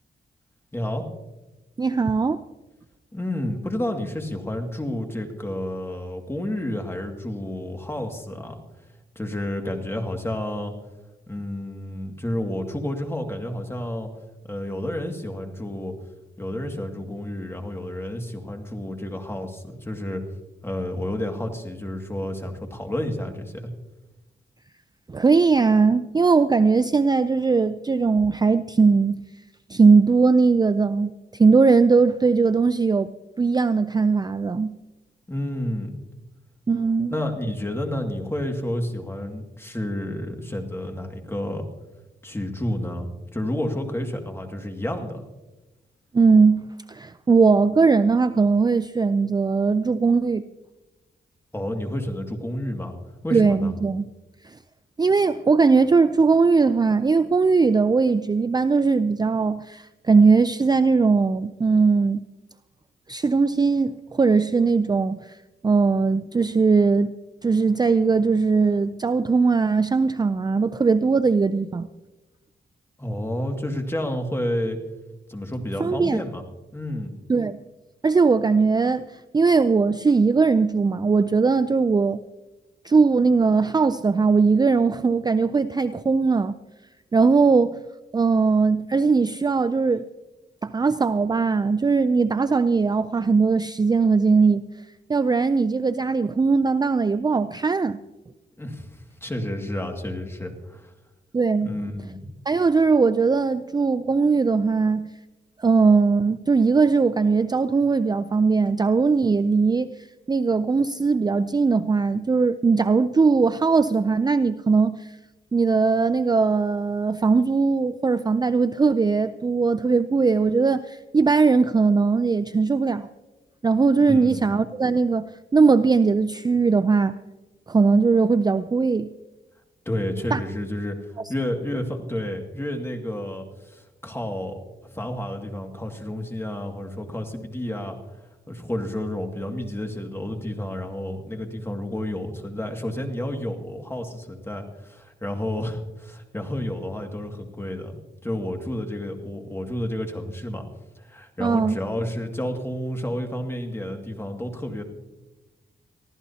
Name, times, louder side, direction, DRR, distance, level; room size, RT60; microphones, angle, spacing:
voice 1, 0.7-1.0 3.1-8.6 9.2-10.7 11.3-14.1 14.4-15.9 16.4-20.2 20.6-23.7 35.3-35.9 37.1-41.7 42.2-45.3 51.5-52.9 53.2-53.7 73.0-74.8 75.3-76.4 76.7-77.2 98.6-100.9 101.6-102.3 124.0-124.5 129.9-138.0 138.5-147.9 148.2-150.7 151.0-154.8, left 1 dB, 15° left, 4 dB, 2.1 m, -30 dB
voice 2, 1.8-2.4 25.1-29.2 29.7-33.1 33.4-34.8 36.7-37.2 46.1-50.4 53.3-54.0 54.4-54.6 55.0-62.2 63.1-65.4 65.6-67.1 67.4-71.9 75.8-76.2 77.3-77.6 78.0-82.2 82.8-86.6 87.1-87.8 88.1-90.1 90.6-94.6 95.1-98.0 101.3-101.7 102.5-105.1 105.6-109.9 110.3-115.2 115.5-123.1 123.6-127.1 127.7-129.1 130.3-130.4 151.4-151.8, right 4 dB, 20° right, 12 dB, 0.4 m, -20 dB
23.5 x 15.0 x 2.8 m, 1.1 s
cardioid pair, 95°, 19 cm